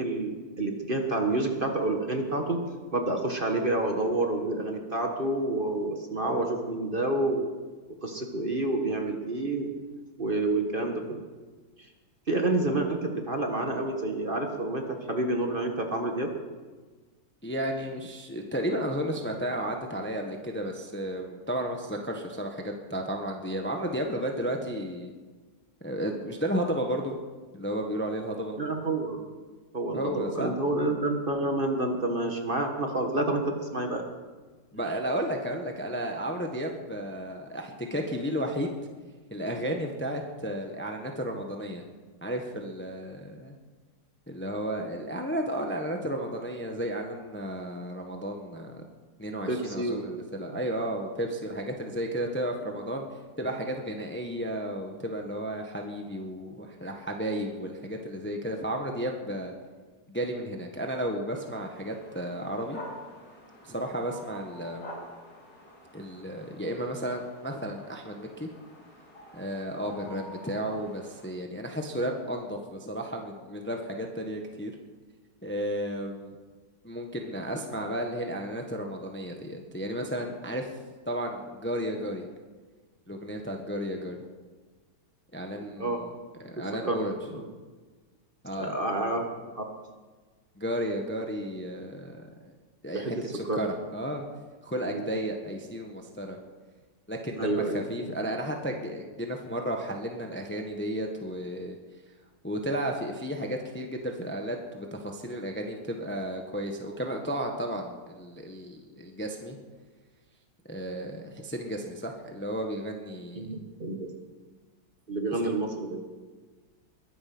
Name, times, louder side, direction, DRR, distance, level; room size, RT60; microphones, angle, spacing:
voice 1, 0.0-2.6 2.9-7.5 8.0-9.7 10.2-11.2 12.3-16.3 28.6-29.2 29.7-34.0 49.5-50.6 85.6-86.0 86.6-87.0 87.3-87.4 88.6-89.2 89.5-89.7 92.9-93.2 93.5-93.6 94.8-95.0 97.4-97.9 113.3-114.1 115.1-116.1, right 2 dB, 30° right, 3 dB, 1.5 m, -29 dB
voice 2, 17.4-25.1 25.8-27.2 27.5-28.6 29.9-30.5 34.7-38.8 39.3-41.8 42.2-43.6 44.3-48.8 49.2-53.0 53.4-59.5 60.1-62.8 63.6-64.8 65.9-68.5 69.3-74.7 75.4-76.3 76.8-80.7 81.1-82.3 83.1-84.2 85.3-86.1 86.4-87.2 88.4-88.8 90.6-92.5 92.8-94.2 94.6-96.4 97.1-101.8 102.4-109.6 110.7-113.5 115.4-115.6, equal, 10° left, 3 dB, 1.1 m, -33 dB
sound 1, 61.3-71.3, equal, 80° left, 3.9 m, -48 dB
22.0 x 9.1 x 6.1 m, 1.4 s
omnidirectional pair, 1.9 m